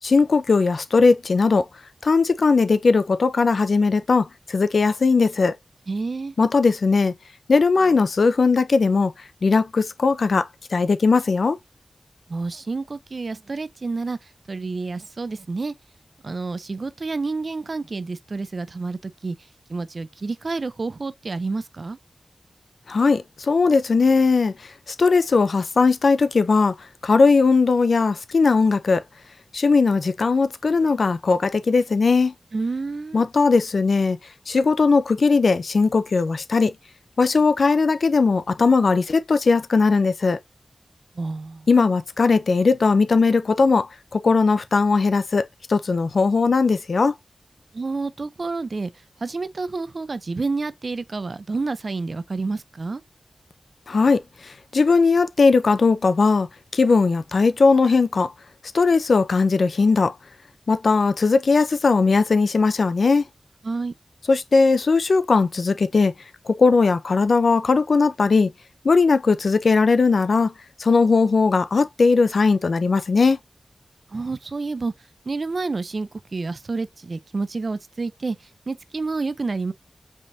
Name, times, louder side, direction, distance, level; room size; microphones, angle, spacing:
voice 1, 0.0-1.7 2.0-5.6 6.4-7.1 7.5-9.1 9.4-11.6 22.9-24.5 24.9-26.7 27.0-29.0 29.5-32.3 33.1-34.2 34.5-36.7 37.2-40.4 41.7-43.9 44.1-47.1 53.9-56.5 56.7-58.3 58.7-60.1 60.7-63.2 64.3-66.1 66.5-68.5 68.8-70.5 70.8-73.4, left 4 dB, 75° left, 0.5 m, -19 dB
voice 2, 5.9-6.3 12.3-15.7 16.2-19.4 19.7-22.0 32.5-33.3 41.1-41.7 47.7-48.9 49.2-53.0 63.6-63.9 74.1-74.9 75.3-79.7, right 3 dB, 60° right, 0.5 m, -29 dB
5.2 x 3.6 x 2.6 m
cardioid pair, 50°, 0 cm